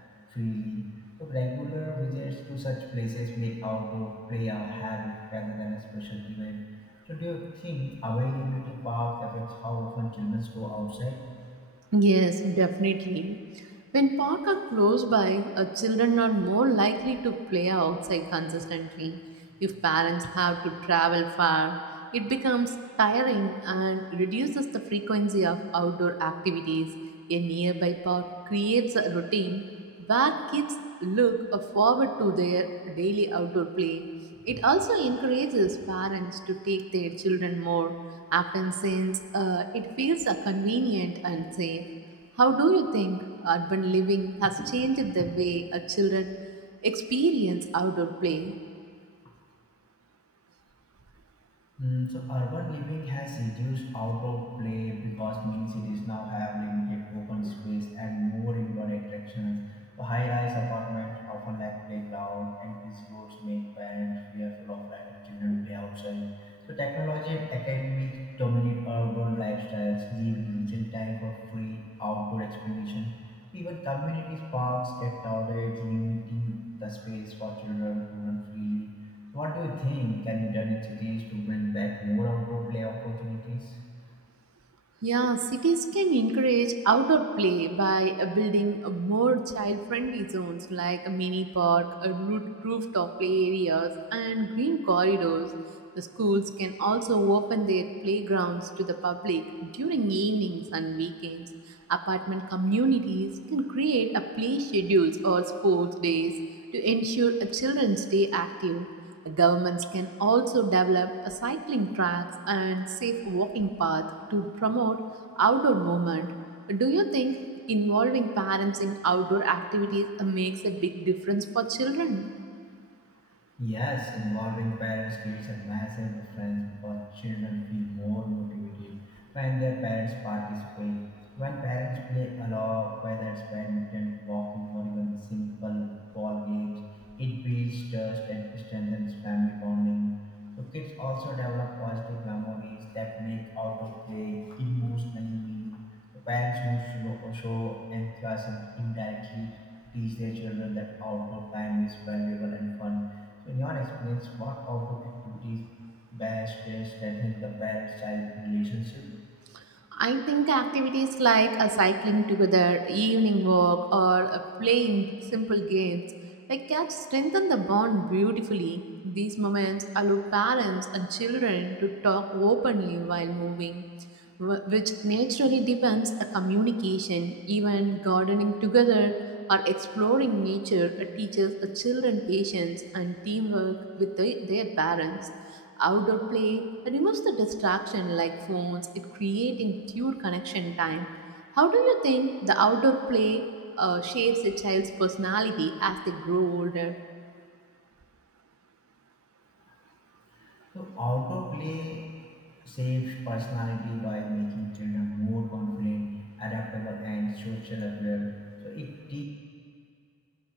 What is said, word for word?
freely. So regular visits to such places make outdoor play a habit rather than a special event. So do you think availability parks affects how often children go outside? Yes, definitely. When parks are close by, uh, children are more likely to play outside consistently. If parents have to travel far, it becomes tiring and reduces the frequency of outdoor activities. A nearby park creates a routine where kids look forward to their daily outdoor play. It also encourages parents to take their children more often since uh, it feels uh, convenient and safe. How do you think urban living has changed the way uh, children experience outdoor play? Mm, so urban living has reduced outdoor play because many cities now have limited open space and more indoor attractions. So high-rise apartments often lack playground, and busy roads make parents fearful of letting children play outside. So technology and academics dominate urban lifestyles, leaving little time for free outdoor exploration. Even communities parks get crowded, limiting the space for children to run freely. So what do you think can be done in cities to bring back more outdoor play opportunities? Yeah, cities can encourage outdoor play by uh, building uh, more child friendly zones like a mini park, a roof- rooftop play areas, and green corridors. The schools can also open their playgrounds to the public during evenings and weekends. Apartment communities can create a play schedules or sports days to ensure uh, children stay active. Governments can also develop a cycling tracks and safe walking path to promote outdoor movement. Do you think involving parents in outdoor activities makes a big difference for children? Yes, involving parents creates a massive difference because children feel more motivated when their parents participate. When parents play along, whether it's badminton, walking, or even simple ball games, it builds trust and strengthens family bonding. So kids also develop positive memories that make outdoor play emotionally meaning. So parents who show, show enthusiasm indirectly teach their children that outdoor time is valuable and fun. So in your experience, what outdoor activities best strengthen the parent-child relationship? I think activities like a cycling together, evening walk, or a playing simple games like catch strengthen the bond beautifully. These moments allow parents and children to talk openly while moving, wh- which naturally depends a communication. Even gardening together or exploring nature teaches the children patience and teamwork with the- their parents. Outdoor play removes the distraction like phones, it creating pure connection time. How do you think the outdoor play uh, shapes a child's personality as they grow older? So outdoor play shapes personality by making children more confident, adaptable, and social aware. So it teaches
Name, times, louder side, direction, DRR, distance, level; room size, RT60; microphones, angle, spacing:
voice 1, 0.3-0.9 1.2-6.6 7.0-11.2 34.5-34.6 51.8-73.1 73.5-78.9 79.3-83.8 123.6-131.0 131.4-136.8 137.2-140.1 140.6-145.8 146.1-149.5 149.9-155.6 156.1-159.1 200.4-202.0 202.6-208.3 208.6-209.2, equal, 20° left, 0 dB, 1.3 m, -32 dB
voice 2, 11.9-13.4 13.9-19.2 19.6-21.8 22.1-22.7 23.0-26.9 27.3-29.6 30.0-30.7 31.0-34.1 34.5-37.9 38.3-41.8 42.4-46.3 46.8-48.6 85.0-95.5 96.0-101.5 101.9-106.3 106.7-108.9 109.2-115.0 115.4-116.3 116.7-117.4 117.7-122.3 159.9-166.0 166.5-173.9 174.4-179.2 179.5-185.2 185.8-191.1 191.5-193.5 193.8-196.9, right 3 dB, 75° right, 9 dB, 0.8 m, -26 dB
29.0 x 12.0 x 3.1 m, 2.3 s
head